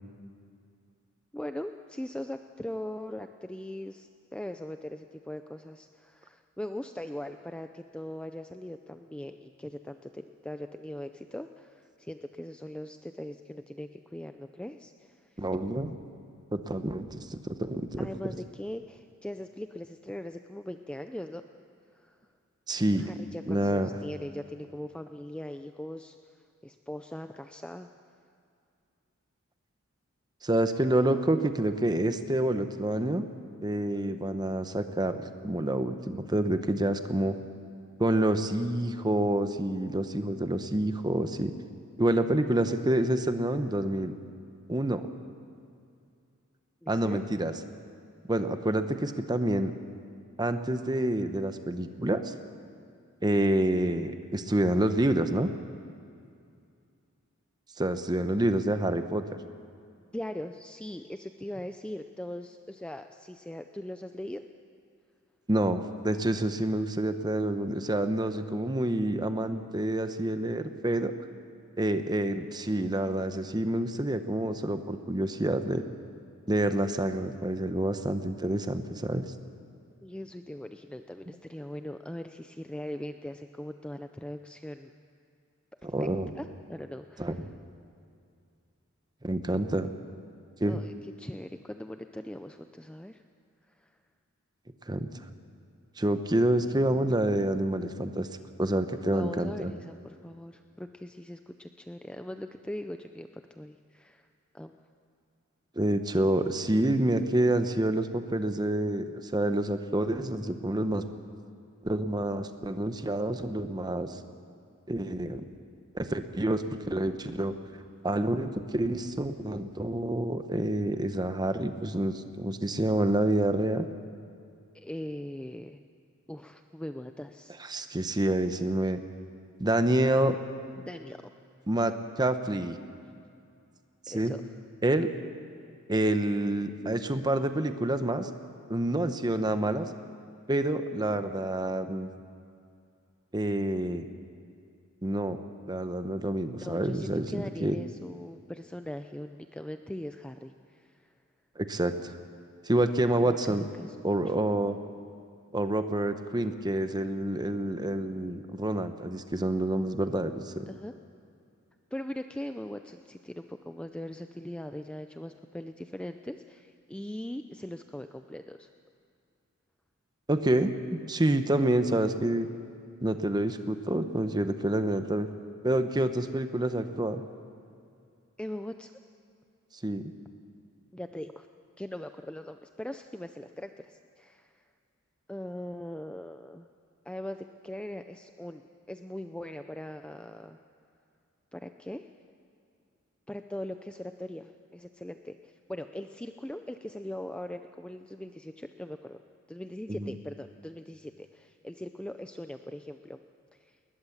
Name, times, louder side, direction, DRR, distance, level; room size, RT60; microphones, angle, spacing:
voice 1, 1.3-15.5 18.0-21.4 21.9-22.2 22.9-26.2 26.6-27.9 33.9-34.2 46.8-47.2 60.1-64.4 80.0-84.9 86.0-86.1 86.4-87.4 90.6-93.2 93.7-94.0 99.1-104.3 104.5-104.8 124.7-125.8 126.3-128.0 130.8-131.2 134.1-134.4 146.6-151.1 153.2-154.0 160.7-160.9 161.9-168.7 178.4-178.9 180.9-181.5 181.8-184.6 185.3-186.7 187.1-190.6 191.5-192.1 193.3-199.2 199.5-203.2 203.6-203.8, left 1 dB, 5° left, 7 dB, 0.4 m, -40 dB
voice 2, 15.4-16.0 16.5-18.3 22.7-23.1 23.5-23.9 30.4-33.3 33.6-37.4 38.0-41.5 42.0-44.1 44.7-45.1 46.9-47.5 48.2-49.7 50.4-52.3 53.2-55.5 57.8-59.2 65.5-71.1 71.8-75.8 76.5-79.3 85.8-86.3 87.2-87.4 89.2-89.9 90.6-90.8 94.9-95.1 96.0-98.3 98.6-99.7 105.8-111.0 111.8-114.2 114.9-115.4 115.9-117.5 118.0-123.9 127.7-129.0 129.6-130.4 131.7-132.8 134.1-134.3 134.8-135.1 135.9-138.3 138.7-139.9 140.5-142.1 143.3-144.1 145.0-145.4 145.7-147.8 151.6-152.1 152.7-153.7 154.0-154.8 155.5-160.7 170.3-172.5 173.0-175.3 175.6-177.2 179.8-180.0 199.9-200.1, right 1 dB, 20° right, 9 dB, 0.9 m, -28 dB
20.0 x 20.0 x 7.3 m, 2.4 s
head